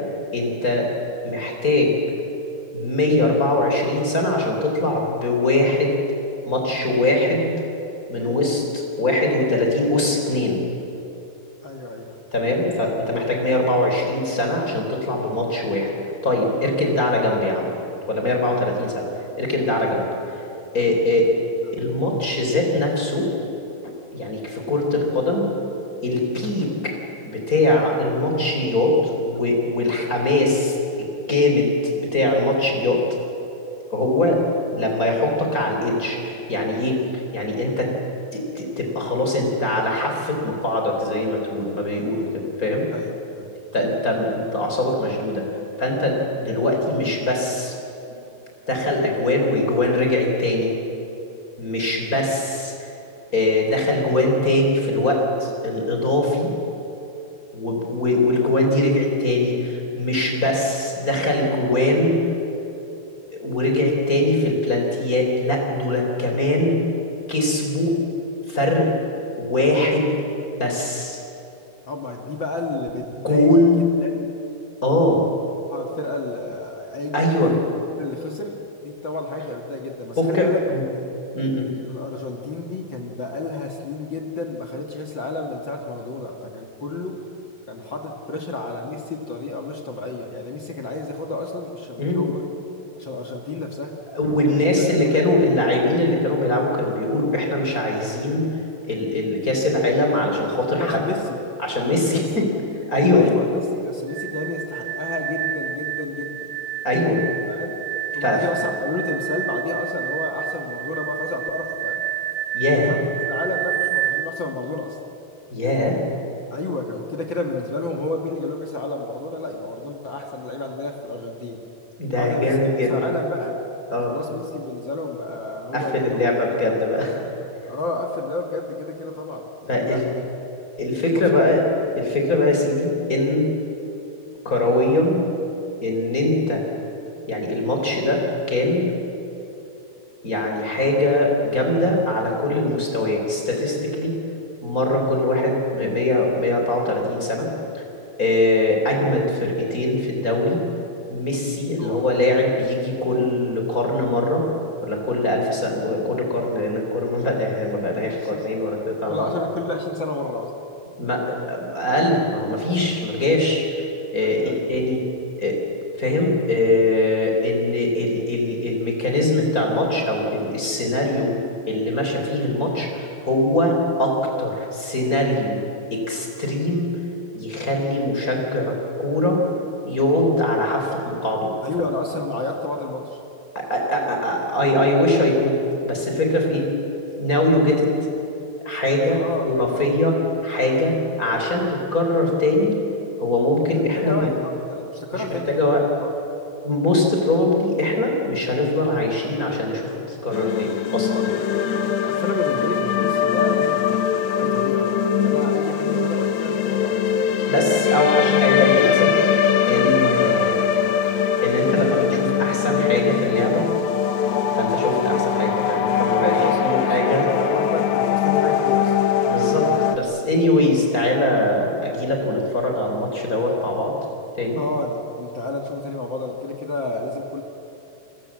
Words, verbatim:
انت محتاج مية وأربعة وعشرين سنة عشان تطلع بواحد ماتش واحد من وسط واحد وتلاتين أس اتنين. ايوه ايوه تمام، فانت محتاج مية وأربعة وعشرين سنة عشان تطلع بماتش واحد. طيب اركن ده على جنب يا عم، ولا مية وأربعة وتلاتين سنة، اركن ده على جنب. آه آه الماتش ذات نفسه يعني في كرة القدم البيك بتاع الماتشيات والحماس الجامد بتاع الماتشيات هو لما يحطك على الإيدج. يعني ايه؟ يعني انت تبقى خلاص انت على حافة مقاعدك زي ما ما بيقولوا كده، فاهم؟ انت انت اعصابك مشدودة، فانت دلوقتي مش بس دخل اجوان واجوان رجعت تاني، مش بس دخل جوان تاني في الوقت الاضافي والجوان دي رجعت تاني، مش بس دخل جوان ورجعت تاني في البلانتيات، لا دول كمان كسبوا فرق واحد بس. اه ما دي بقى اللي بتضايق جدا اه على الفرقه اللي ايوه اللي خسر دي طبعا حاجه بتضايق جدا. بس الارجنتين دي كان بقالها سنين جدا ما خدتش كاس العالم من ساعه مارادونا، فكان كله كان حاطط بريشر على ميسي بطريقه مش طبيعيه. يعني ميسي كان عايز ياخدها اصلا مش هو عشان الارجنتين نفسها، والناس اللي كانوا اللاعبين اللي كانوا بيلعبوا كانوا بيقولوا احنا مش عايزين الكاس العالم علشان خاطر عشان ميسي عشان ميسي ايوه ميسي بس ميسي كان يستحقها جدا جدا جدا. ايوه ف اصلا قالوا له تمثال بعديها اصلا هو احسن من مارادونا بقى، خلاص هتعرف فاهم. ياه العالم ده مش مارادونا احسن من مارادونا اصلا. ياه ايوه كانوا كده كده بالنسبه لهم هو مين اللي جاب كاس العالم؟ مارادونا. لا يبقى مارادونا احسن لعيب عندنا في الارجنتين. ده جامد جدا. العالم بقى خلاص ميسي بالنسبه لهم بقى قفل اللعبه بجد بقى. اه قفل اللعبه بجد كده كده طبعا. الفكره بقى الفكره بقى يا سيدي ان كرويا ان انت يعني الماتش ده كان يعني حاجه جامده على كل المستويات. ستاتستيكلي مره كل واحد مية وأربعة وتلاتين سنه، اجمد فرقتين في الدوري. ميسي اللي هو لاعب بيجي كل قرن مره ولا كل ألف سنه، كل قرن لان الكوره ما بقى ما بقاش قرنين ولا كده، لا عشان كل عشرين سنه مره اصلا ما اقل ما فيش ما جاش يعني فاهم. ان الميكانيزم بتاع الماتش او السيناريو اللي ماشي فيه الماتش هو اكتر سيناريو اكستريم يخلي مشجع كوره يرد على حافه مقاومه. ايوه انا اصلا عيطت بعد الماتش. اي اي وش اي بس الفكره في ايه؟ ناو يو جيت ات، حاجه اضافيه، حاجه عشان تتكرر تاني. هو ممكن احنا مش محتاجه وقت، موست بروبلي احنا مش هنفضل عايشين عشان نشوفها تتكرر تاني اصلا. انا بالنسبه لي بس اوحش حاجه ان انت لما بتشوف احسن حاجه في اللعبه فانت شفت احسن حاجه، فما بقاش حاجه بالظبط. بس anyways تعالى اجيلك ونتفرج على الماتش دوت مع بعض تاني. اه تعالى نشوف تاني مع بعض كده كده لازم كل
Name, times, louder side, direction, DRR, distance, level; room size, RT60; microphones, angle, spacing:
voice 1, 0.3-0.9 1.2-2.0 2.7-6.0 6.5-7.5 8.1-10.6 12.3-15.9 16.2-17.7 18.1-19.1 19.4-20.4 20.7-21.3 21.7-23.3 23.8-25.5 26.0-27.0 27.2-29.0 29.2-30.7 31.3-33.0 33.9-34.4 34.7-37.0 37.3-37.9 38.3-42.9 43.7-45.4 45.8-47.7 48.7-50.7 51.6-52.7 53.3-56.5 57.5-62.2 63.3-66.8 67.3-68.0 68.5-68.9 69.4-70.2 70.6-71.2 73.2-73.8 74.8-75.2 77.1-77.5 80.2-80.8 81.3-81.7 92.0-92.2 94.1-98.4 98.8-101.0 101.6-102.5 102.9-103.3 106.8-107.2 108.2-108.4 112.5-112.9 115.5-116.0 122.0-123.1 123.9-124.1 125.7-127.1 129.7-130.0 130.8-131.6 132.0-133.5 134.4-135.2 135.8-136.6 137.2-138.2 138.5-138.8 140.2-144.1 144.6-147.5 148.2-150.6 151.1-154.4 154.8-159.3 161.0-163.9 164.1-165.0 165.4-165.6 166.0-171.3 171.7-175.6 175.9-176.9 177.3-179.4 179.8-181.5 183.5-186.7 187.2-187.9 188.6-190.2 190.4-192.8 193.2-194.3 195.5-195.8 196.6-201.2 207.5-209.2 209.7-210.7 211.4-213.6 214.6-216.4 216.6-217.2 219.2-223.9 224.4-224.6, left 2 dB, 20° left, 1 dB, 4.3 m, -21 dB
voice 2, 11.6-12.2 12.8-12.9 42.9-43.5 71.9-73.6 74.1-74.2 75.7-77.6 78.0-80.6 81.6-87.2 87.7-92.4 92.9-93.9 94.5-95.2 100.7-101.4 102.0-102.3 103.1-106.5 107.5-107.8 108.1-112.0 112.7-115.0 116.5-121.6 122.1-123.5 124.1-126.2 126.5-126.8 127.6-130.2 131.1-131.2 151.8-152.0 158.0-158.5 159.1-160.5 164.2-164.6 181.6-183.2 189.1-189.9 193.7-196.1 201.1-204.0 204.3-207.2 216.1-219.0 224.5-227.4, left 2 dB, 50° left, 1 dB, 1.4 m, -30 dB
sound 1, 104.1-114.3, right 11 dB, 90° right, 1.8 m, -29 dB
sound 2, 200.3-220.0, left 9 dB, 80° left, 3.2 m, -21 dB
29.5 x 23.0 x 7.6 m, 2.9 s
omnidirectional pair, 5.0 m